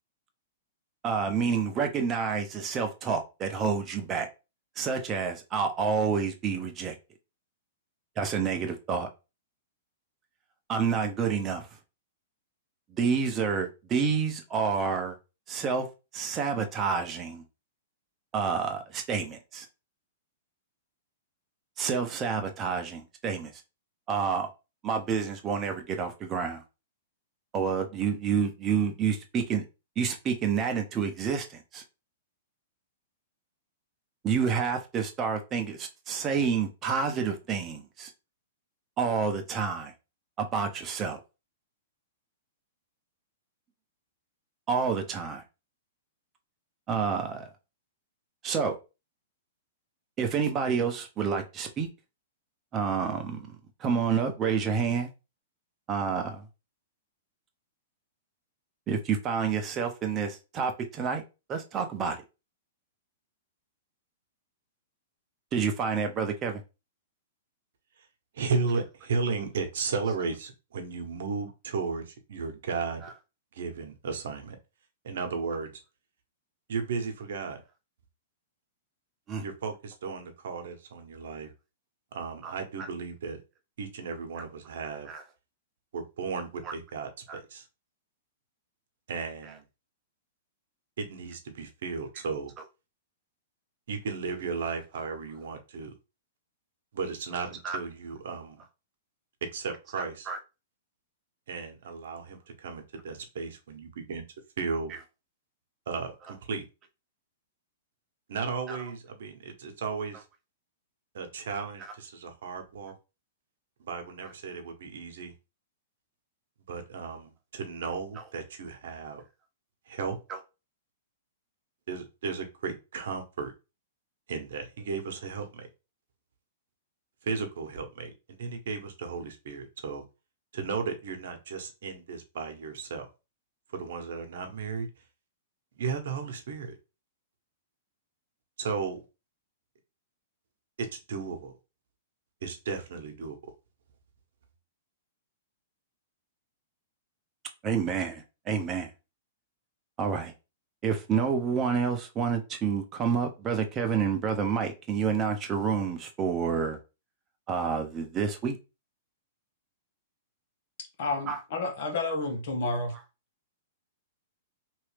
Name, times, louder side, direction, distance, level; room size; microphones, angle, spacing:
voice 1, 1.0-4.3 4.8-6.9 8.2-9.1 10.7-11.7 12.9-15.2 15.5-15.9 16.1-17.4 18.3-19.7 21.8-23.5 24.1-24.5 24.8-26.6 27.5-29.6 30.0-31.8 34.2-38.1 39.0-39.9 40.4-41.2 44.7-45.4 46.9-47.5 48.4-48.8 50.2-51.9 52.7-55.1 55.9-56.5 58.9-61.2 61.5-62.2 65.5-66.6 73.0-73.1 79.3-79.5 82.4-82.9 85.0-85.2 86.7-86.8 87.3-87.4 89.5-89.6 97.6-97.8 100.0-100.4 104.9-105.0 108.7-108.8 114.2-114.3 118.2-118.3 120.3-120.4 147.6-148.9 150.0-150.3 150.8-156.8 157.5-158.6 161.3-161.4, right 6 dB, 25° right, 0.7 m, -29 dB
voice 2, 68.3-73.1 73.5-74.6 75.0-75.7 76.7-77.6 79.4-81.5 82.1-83.4 83.8-85.1 85.9-87.7 89.1-89.6 91.0-92.5 93.9-95.9 96.9-98.6 99.5-100.3 101.5-104.2 104.6-105.0 105.9-106.7 108.3-110.2 111.1-112.9 113.8-115.3 116.7-119.2 119.9-120.2 121.9-123.5 124.3-125.7 127.2-130.0 130.5-133.1 133.7-134.9 135.8-136.8 138.6-139.0 140.8-141.5 142.4-143.4, right 5 dB, 70° right, 1.0 m, -34 dB
voice 3, 161.0-162.9, left 2 dB, 65° left, 1.1 m, -30 dB
3.0 x 2.7 x 3.3 m
hypercardioid pair, 140°, 0 cm